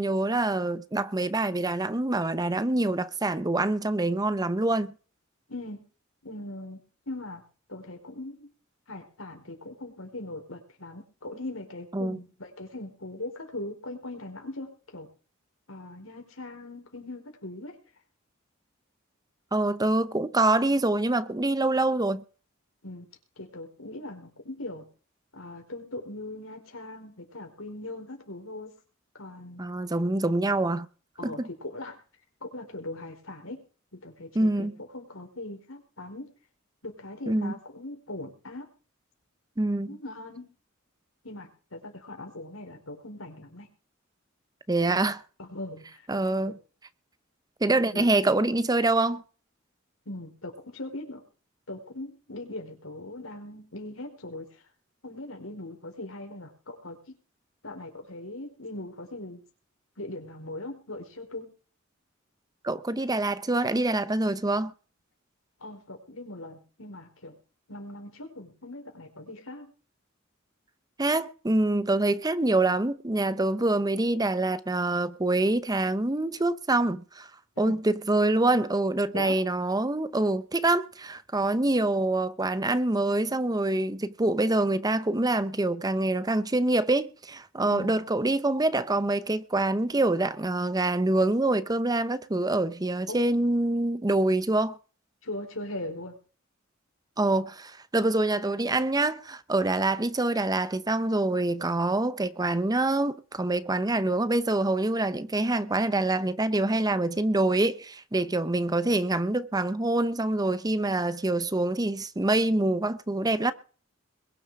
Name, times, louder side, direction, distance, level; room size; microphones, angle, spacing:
voice 1, 0.0-4.9 11.9-12.2 19.5-22.2 29.6-30.9 31.2-31.3 34.3-34.7 37.3-37.5 39.6-40.0 44.7-45.2 46.1-46.6 47.6-49.2 62.6-64.7 71.0-77.3 77.6-94.8 97.2-113.5, right 2 dB, 20° right, 0.8 m, -25 dB
voice 2, 5.5-5.8 6.2-7.4 7.7-8.5 8.9-15.1 15.7-17.8 22.8-23.1 23.4-24.9 25.3-28.7 29.2-29.6 31.2-32.0 32.4-33.6 33.9-36.3 36.8-38.7 39.9-40.5 41.2-43.7 44.9-45.0 45.4-46.0 46.5-46.6 47.9-48.2 50.1-51.2 51.7-54.6 55.0-57.2 57.6-59.4 60.0-61.5 65.6-67.4 67.7-69.7 77.6-77.8 79.1-79.4 87.6-88.1 93.1-93.2 95.2-96.2 113.4-113.5, left 2 dB, 90° left, 4.6 m, -40 dB
22.0 x 7.5 x 4.8 m
head